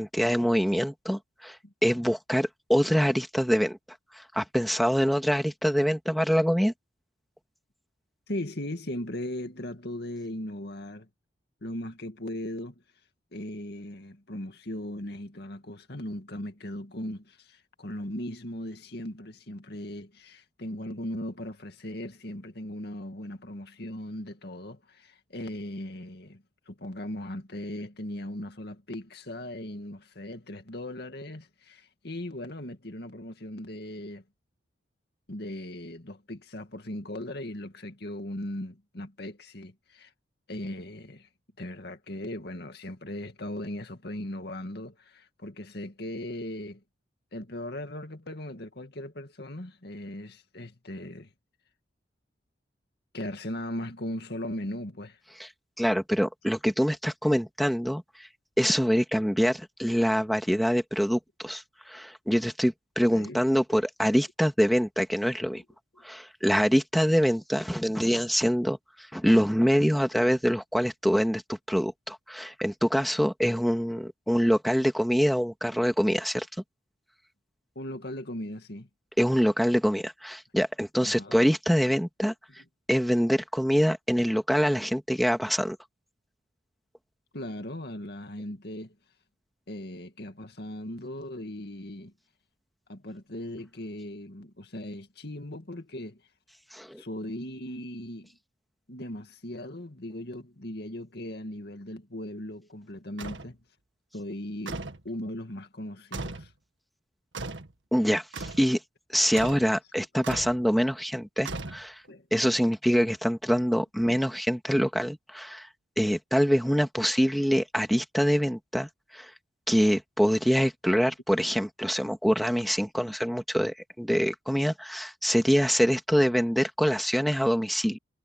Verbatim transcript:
cantidad de movimiento, es buscar otras aristas de venta. ¿Has pensado en otras aristas de venta para la comida? Sí, sí, siempre trato de innovar lo más que puedo, eh, promociones y toda la cosa. Nunca me quedo con, con lo mismo de siempre, siempre tengo algo nuevo para ofrecer, siempre tengo una buena promoción de todo. Eh, supongamos, antes tenía una sola pizza en, no sé, tres dólares y bueno, me tiré una promoción de de dos pizzas por cinco dólares y le obsequió un, una Pepsi. Eh, de verdad que, bueno, siempre he estado en eso, pues innovando, porque sé que el peor error que puede cometer cualquier persona es este quedarse nada más con un solo menú, pues. Claro, pero lo que tú me estás comentando es sobre cambiar la variedad de productos. Yo te estoy Ok. preguntando por aristas de venta, que no es lo mismo. Las aristas de venta vendrían siendo los medios a través de los cuales tú vendes tus productos. En tu caso es un, un local de comida o un carro de comida, ¿cierto? Un local de comida, sí. Es un local de comida. Ya, entonces tu Ajá. arista de venta es vender comida en el local a la gente que va pasando. Claro, a la gente eh, que va pasando y aparte de que, o sea, es chimbo porque soy demasiado, digo yo, diría yo que a nivel del pueblo completamente, soy uno de los más conocidos. Ya, y si ahora está pasando menos gente, eso significa que está entrando menos gente al local. Eh, tal vez una posible arista de venta que podrías explorar, por ejemplo, se me ocurre a mí sin conocer mucho de, de comida, sería hacer esto de vender colaciones a domicilio.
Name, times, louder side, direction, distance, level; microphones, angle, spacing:
voice 1, 0.0-1.6 1.8-3.8 4.1-6.7 55.4-55.5 55.8-58.3 58.6-65.6 66.0-68.8 69.1-76.5 79.2-82.3 82.9-85.8 96.7-97.0 107.9-108.8 109.1-112.0 112.3-115.7 116.0-119.3 119.7-128.0, equal, ahead, 2.1 m, -25 dB
voice 2, 8.3-11.1 11.6-12.8 13.3-34.2 35.3-40.1 40.5-41.3 41.6-46.8 47.3-51.3 53.1-55.2 63.1-63.4 77.8-78.9 81.0-81.4 82.6-82.7 87.3-89.0 89.7-92.1 92.9-96.2 97.0-98.3 98.9-103.6 104.1-106.5 109.4-109.6 111.6-111.7 112.1-112.3, left 1 dB, 60° left, 2.2 m, -38 dB
sound 1, 103.2-103.5 104.7-105.1 106.1-106.5 107.3-107.7 108.3-108.7 109.3-109.7 110.2-110.6 111.5-112.1, right 3 dB, 85° right, 1.8 m, -37 dB
head